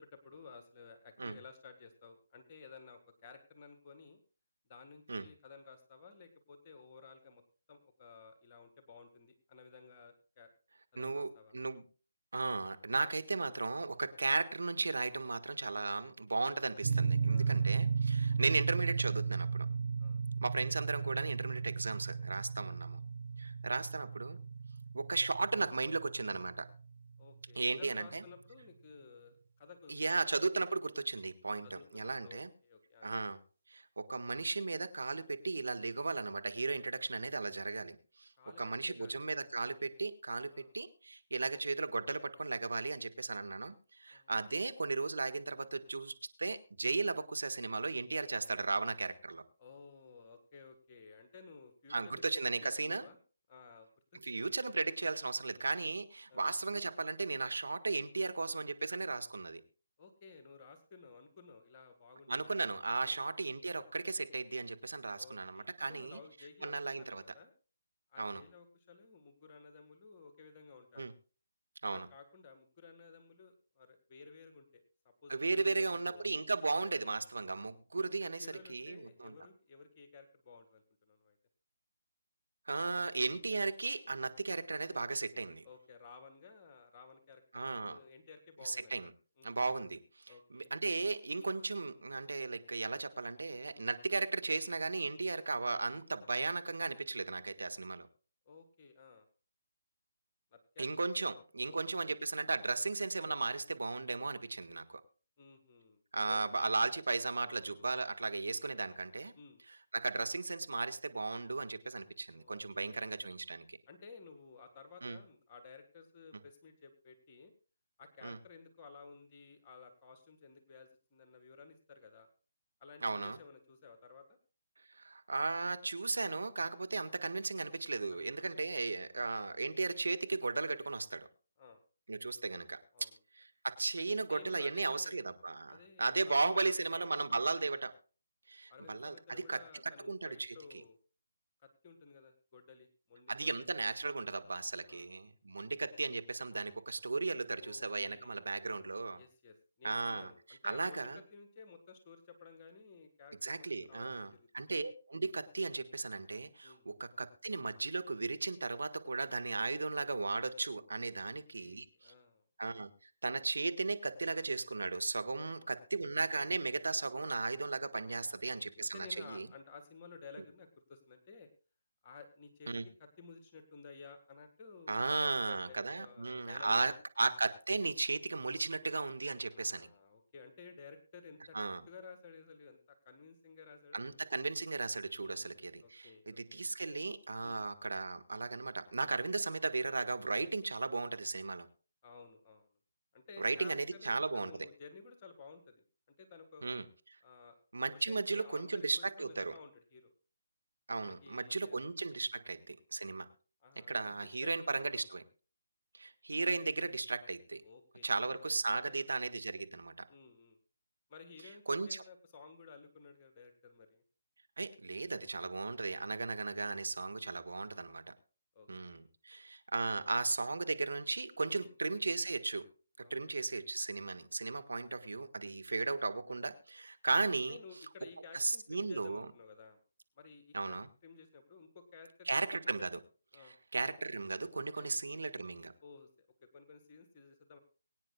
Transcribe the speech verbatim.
పెట్టేటప్పుడు అసలు యాక్చువల్‌గా హ్మ్. ఎలా స్టార్ట్ చేస్తావు? అంటే ఏదన్నా ఒక క్యారెక్టర్‌ని అనుకోని దాని నుంచి హ్మ్. కథను రాస్తావా? లేకపోతే ఓవరాల్‌గా మొత్తం ఒక ఇలా ఉంటే బావుంటుంది అన్న విధంగా క్యా కథను నువ్వు రాస్తావా? నువ్ ఆ! నాకైతే మాత్రం ఒక క్యారెక్టర్ నుంచి రాయటం మాత్రం చాలా బావుంటదనిపిస్తుంది. ఆ! ఎందుకంటే నేను ఇంటర్మీడియేట్ చదువుతున్నానప్పుడు. ఆ! మా ఫ్రెండ్స్ అందరం కూడాను ఇంటర్మీడియేట్ ఎగ్జామ్స్ రాస్తా ఉన్నాము. రాస్తున్నప్పుడు ఒక షాట్ నాకు మైండ్‌లోకొచ్చిందనమాట. ఓకే. ఏంటి ఎగ్జామ్స్ అనంటే రాస్తున్నప్పుడు నీకు కథ గు యాహ్! గుర్తొచ్చింది. చదువుతున్నప్పుడు గుర్తొచ్చింది ఈ పాయింట్. ఎలా చదువుతున్నప్పుడు. అంటే ఓకే. ఓకే. ఆ! ఆ! ఒక మనిషి మీద కాలు పెట్టి ఇలా లెగవాలనమాట. హీరో ఇంట్రడక్షన్ అనేది అలా జరగాలి. కాలు ఒక పెట్టి మనిషి లెగాలి. భుజం మీద కాలు పెట్టి, కాలు ఆ! పెట్టి ఇలాగ చేతిలో గొడ్డలి పట్టుకొని లెగవాలి అని చెప్పేసనన్నాను. ఆహా! అదే కొన్ని రోజులు ఆగిన తర్వాత చూస్తే 'జై లవకుశ' సినిమాలో ఎన్టీఆర్ చేస్తాడు రావణ క్యారెక్టర్‌లో. ఓహ్! ఓకే. ఓకే. అంటే నువ్వు ఆ! ఫ్యూచర్‌ని గుర్తొచ్చిందా ప్రెడిక్ట్ నీకా సీను? చేస్తున్నావా? ఆ! గుర్తొచ్చింది. ఫ్యూచర్‌ని ప్రెడిక్ట్ చేయాల్సిన అవసరం లేదు. కానీ ఆ! వాస్తవంగా చెప్పాలంటే నేను ఆ షాట్ ఎన్టీఆర్ కోసం అని చెప్పేసనే రాసుకున్నది. ఓకే. నువ్వు రాసుకున్నావు. అనుకున్నావు. ఇలా బాగుంటుంది. అనుకున్నాను. ఆ హ్మ్. షాట్ ఎన్టీఆర్ ఒక్కడికే సెట్ అయిద్ది అని చెప్పేసని ఓకే. రాసుకున్నాననమాట. అంటే కానీ నువ్వు లవ్ 'జైకి కొన్నాళ్ళాగిన లవకుశలో' తర్వాత కదా! ఆ అవును. 'జై లవకుశలో' ముగ్గురు అన్నదమ్ములు ఒకే విధంగా ఉంటారు. హ్మ్. అలా అవును. కాకుండా ముగ్గురు అన్నదమ్ములు మరి వేరు వేరుగుంటే సపోజ్ వేరు ముగ్గురు వేరుగా హీరోస్ అనుకో. ఉన్నప్పుడు ఇంకా బావుండేది వాస్తవంగా. ముగ్గురిది ముగ్గురు అనేసరికి హీరోలుంటే మొత్తం అంతా. ఎవరు ఎవరికి ఏ క్యారెక్టర్ బావుంటదనుకుంటున్నావు నువ్వైతే? ఆ! ఎన్టీఆర్‌కి ఆ నత్తి క్యారెక్టర్ అనేది బాగా సెట్ అయింది. ఓకే. 'రావణ్‌గా' 'రావణ్' ఆ! Character ఎన్టీఆర్‌కే set బాగుందంటావు. అయింది. హ్మ్. బాగుంది. ఓకే. బె అంటే ఇంకొంచెం అంటే లైక్ ఎలా చెప్పాలంటే, నత్తి క్యారెక్టర్ చేసినా గాని ఎన్టీఆర్‌కి అవ అంత భయానకంగా అనిపించలేదు నాకైతే ఆ సినిమాలో. ఓకే. ఆ! 'భరత్' క్యారెక్టరు ఇంకొంచెం, ఇంకొంచెం అని చెప్పేసనంటే ఆ డ్రెస్సింగ్ సెన్స్ ఏమన్నా మారిస్తే బావుండేమో అనిపించింది నాకు. హుహు. ఆహ్, బ ఓకే. లాల్చీ పైజామా అట్లా జుబ్బా అట్లాగా యేసుకునే దానికంటే, హ్మ్. నాకు ఆ డ్రెస్సింగ్ సెన్స్ మారిస్తే బావుండు అని చెప్పేసి అనిపించింది. కొంచెం ఓకే. భయంకరంగా చూయించడానికి. అంటే నువ్వు ఆ తర్వాత హ్మ్. ఆ డైరెక్టర్స్ హ్మ్. ప్రెస్ మీట్ చెప్ పెట్టి, ఆ హ్మ్. క్యారెక్టర్ ఎందుకు అలా ఉంది? అలా కాస్ట్యూమ్స్ ఎందుకు వేయాల్సొచ్చిందన్న వివరణ ఇస్తారు గదా! అలాంటి అవును. వీడియోస్ ఏమైనా చూసావా తర్వాత? ఆ! చూసాను. కాకపోతే అంత కన్విన్సింగ్ అనిపించలేదు. ఎందుకంటే అనిపించలేదు. ఆహ్, ఎన్టీఆర్ చేతికి గొడ్డలు కట్టుకొనొస్తాడు. ఆ! నువ్వు చూస్తే గనక. అవును. ఆ అంటే చైను, సేమ్ గొడ్డలు అయన్నీ అదే అవసరం లేదబ్బా! అదే అదే 'అరవింద్ 'బాహుబలి' సమేత' సినిమాలో మనం బల్లాలు దేవట 'అరవింద్ బల్లాలు సమేత'లో అది గూడా కత్తి తను కట్టుకుంటాడు ఫైట్‌లో చేతికి. కత్తి ఉంటుంది గదా! గొడ్డలి. మొండి అది మొండి ఎంత కత్తి. నేచురల్‌గా ఉంటదబ్బా ఆ! అసలకి. మొండి కత్తి అని చెప్పేసని దానికొక స్టోరీ అల్లుతాడు చూసావా ఓకే. ఎనకమాల బ్యాక్‌గ్రౌండ్‌లో. యెస్. యెస్. నేను ఆ! విన్నాను. అంటే ఆ అలాగా మొండి కత్తి నుంచే మొత్తం స్టోరీ చెప్పడం గాని, క్యారెక్టర్స్ ఎగ్జాక్ట్‌లీ. మొత్తం ఆ! రావడం గాని జరుగుతుంది. అంటే మొండి కత్తి అని చెప్పేసనంటే, హ్మ్. ఒక కత్తిని మధ్యలోకి విరిచిన తర్వాత కూడా దాన్ని ఆయుధంలాగా వాడొచ్చు అనే దానికి ఓకే. ఆ! ఆ! తన చేతినే కత్తిలాగా చేసుకున్నాడు. సగం కత్తి ఉన్నా కానీ మిగతా సగం నా ఆయుధంలాగా పనిచేస్తది అని అంటే చెప్పేసని నా నేను చెయ్యి ఆహ్, అంటే ఆ సినిమాలో డైలాగ్ నాకు గుర్తొస్తుంది. అంటే ఆహ్, "నీ హ్మ్. చేతికి కత్తి ముదిరిచినట్టుందయ్యా" అన్నట్టు ఆ! ఒక డై ఒక డై కదా! ఒక హ్మ్. డైలాగ్ ఆహ్, ఉంటుంది. ఆ కత్తే నీ చేతికి మొలిచినట్టుగా ఉంది అని ఆ! చెప్పేసని. ఓకే. అంటే డైరెక్టర్ ఎంత ఆ! డెప్త్‌గా రాసాడు అసలు. ఎంత కన్విన్సింగ్‌గా రాసాడో. అంత కన్విన్సింగ్‌గా రాసాడు హ్మ్. చూడసలకి అది. ఓకే. ఇది ఓకే. తీసుకెళ్ళి హ్మ్. ఆహ్, అక్కడ అలాగనమాట. నాకు 'అరవింద సమేత వీరరాఘవ' రైటింగ్ చాలా బావుంటది సినిమాలో. అవును. అవును. అంటే రైటింగ్ అనేది క్యారెక్టర్ చాలా తను బావుంటది. జర్నీ గూడా చాలా బావుంటది. అంటే తనొక హ్మ్. ఆహ్, మధ్య క్వెషన్‌కి మధ్యలో కొంచెం ఆన్సర్ డిస్ట్రాక్ట్ ఇవ్వంతో అవుతారు. వెతుకుతా ఉంటాడు హీరో. అవును. తనకి మధ్యలో కొంచెం డిస్ట్రాక్ట్ అయిద్ది సినిమా. ఆహా! ఎక్కడ అంటే పిక్చర్ హీరోయిన్ పరంగా డిస్టర్బ్ డిస్టర్బ్ అవుతుంది. హీరోయిన్ దగ్గర డిస్ట్రాక్ట్ అయిద్ది. ఓకే. చాలా వరకు హీరోయిన్ దగ్గర. సాగదీత అనేది జరిగిద్దనమాట. హ్మ్. హ్మ్. మరి హీరోయిన్ కోసం కొంచెం ఏదైనా ఒక సాంగ్ గూడా అల్లుకున్నాడు కదా డైరెక్టర్ మరి. ఏయ్! లేదది చాలా బావుంటది. 'అనగనగనగా' అనే సాంగ్ చాలా బావుంటదనమాట. ఓకే. హ్మ్. ఆ! ఆ సాంగ్ దగ్గర నుంచి కొంచెం ట్రిమ్ చేసేయొచ్చు. ట్రిమ్ అవును. చేసేయొచ్చు సినిమాని. సినిమా పాయింట్ ఆఫ్ వ్యూ అది ఫేడ్ ఔట్ అవ్వకుండా కానీ అంటే నువ్వు ఇక్కడ ఈ ఒక్కొక్క క్యారెక్టర్‌ని ట్రిమ్ సీన్‌లో చేద్దామంటున్నావు గదా! మరి ఈ అవును. క్యారెక్టర్ ట్రిమ్ చేసినప్పుడు ఇంకో క్యారెక్టర్‌కి క్యారెక్టర్ ట్రిమ్ గాదు. ఆ! క్యారెక్టర్ ట్రిమ్ గాదు. కొన్ని ఆ! కొన్ని సీన్‌ల ట్రిమ్మింగ్. ఓహ్! Say okay. కొన్ని కొన్ని సీన్స్ తీసేద్దాం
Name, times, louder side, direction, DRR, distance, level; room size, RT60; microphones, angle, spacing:
voice 1, 0.0-4.2 4.7-7.4 7.7-10.5 10.9-11.6 16.8-17.7 18.3-18.4 20.0-20.2 22.6-22.8 27.2-29.9 31.6-33.2 38.4-39.2 40.5-40.7 44.1-44.5 49.6-53.2 53.5-54.5 56.3-56.6 60.0-62.6 63.0-63.2 65.1-67.5 68.1-71.1 71.8-76.3 78.2-81.4 85.6-88.9 89.4-89.6 90.3-90.7 93.7-93.9 98.5-99.3 100.5-100.9 101.2-102.1 105.4-106.8 107.4-108.0 109.4-109.6 112.3-113.0 113.9-117.5 118.0-122.3 122.8-124.3 128.1-129.5 131.6-131.8 132.9-133.2 134.1-135.2 135.7-137.5 138.7-141.0 141.6-143.5 144.9-145.1 147.6-154.7 156.6-156.9 161.1-162.4 165.4-165.8 168.1-168.3 168.8-171.5 172.0-176.8 179.5-181.6 181.9-184.2 185.2-186.7 187.4-187.6 192.0-192.7 193.1-195.8 196.2-196.7 197.2-197.6 197.9-200.1 201.0-201.8 202.3-202.4 203.6-205.1 207.6-209.1 210.1-210.6 211.1-214.0 217.1-217.4 218.6-219.0 221.5-221.7 223.0-223.4 227.5-229.8 230.2-232.3 233.3-233.6 234.7-234.9 235.8-236.3 236.5-237.6, left 5 dB, 30° left, 7 dB, 1.7 m, -55 dB
voice 2, 11.0-11.8 12.3-19.7 20.4-23.0 23.4-24.4 24.9-26.7 27.5-28.2 29.9-32.5 33.0-33.4 33.7-38.3 38.6-49.4 51.9-53.0 54.2-59.6 62.3-66.2 66.6-67.2 68.2-68.4 71.0-71.1 71.8-72.1 75.3-79.3 82.7-85.7 87.5-88.0 88.6-89.1 89.4-90.0 90.5-98.1 100.8-105.0 106.1-109.3 109.9-113.8 115.0-115.2 118.2-118.4 123.0-123.4 125.0-131.3 132.1-132.8 133.4-137.9 138.5-140.5 143.3-149.2 149.8-150.3 150.6-151.2 153.4-161.8 162.6-162.9 163.2-169.5 172.7-172.8 174.9-179.9 181.5-181.8 183.9-191.7 193.4-194.5 196.6-196.8 197.7-199.5 200.9-203.3 203.9-205.2 205.9-207.6 208.0-210.0 211.7-212.0 214.6-218.0 218.7-222.7 223.0-227.6 228.3-229.3 230.5-230.9 232.3-233.0 233.3-235.7, right 3 dB, 75° right, 9 dB, 1.5 m, -36 dB
sound 1, 16.8-27.0, right 5 dB, 50° right, 0.5 m, -35 dB
23.0 x 9.5 x 2.3 m, 0.36 s
figure-of-eight pair, 150°, 0 cm